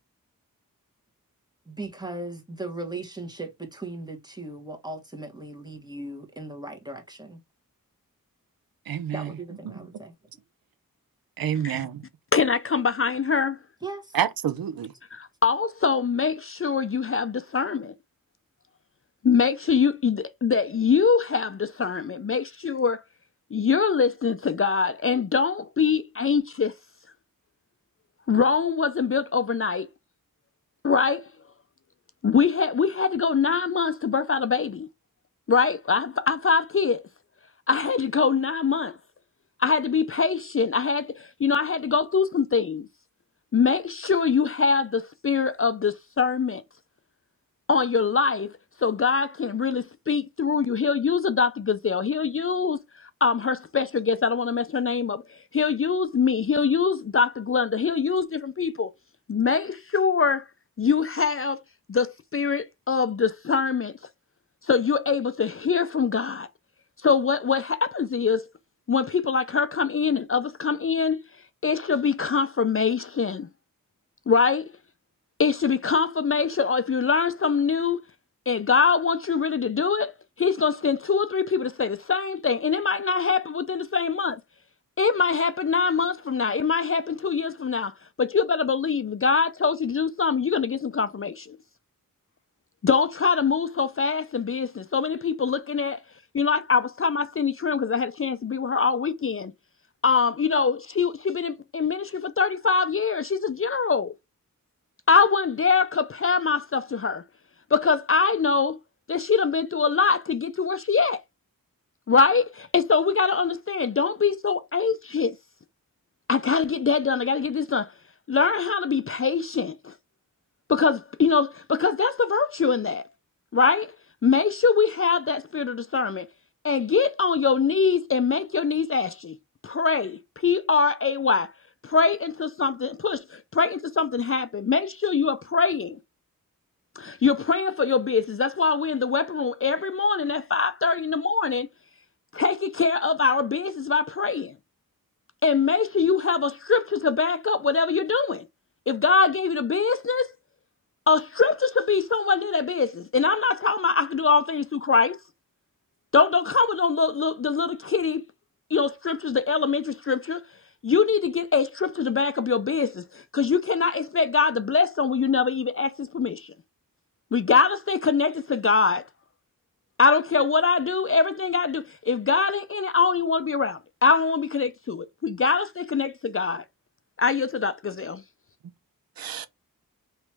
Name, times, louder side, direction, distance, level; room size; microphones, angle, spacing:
voice 1, 1.7-7.4 9.1-10.1 13.8-14.1, right 2 dB, 10° right, 1.3 m, -37 dB
voice 2, 8.9-9.3 11.4-12.0 14.1-14.9 179.2-179.5, right 9 dB, 80° right, 0.5 m, -28 dB
voice 3, 12.3-13.6 15.1-17.9 19.2-23.0 23.5-26.7 28.3-29.9 30.8-31.3 32.2-34.9 35.5-37.0 37.7-38.9 39.6-42.9 43.5-46.6 47.7-48.5 48.8-55.2 55.5-58.9 59.3-60.5 60.8-61.6 61.9-63.9 64.6-66.5 67.0-68.5 68.9-71.2 71.6-73.5 74.3-74.7 75.4-78.0 78.5-80.1 80.4-84.4 85.0-91.6 92.8-96.0 96.3-99.5 100.0-104.1 105.1-107.2 107.7-108.8 109.1-111.2 112.1-115.3 116.3-117.9 118.3-119.9 120.7-123.1 123.5-123.9 124.2-126.3 126.6-129.3 129.6-131.5 131.8-136.0 137.0-141.7 142.3-144.5 145.4-148.5 148.9-150.3 151.1-155.2 156.1-158.2 158.7-160.4 160.8-166.5 167.3-169.0 170.0-176.6 177.2-178.2, left 5 dB, 40° left, 0.4 m, -23 dB
3.2 x 3.0 x 4.6 m
wide cardioid pair, 70°, 35 cm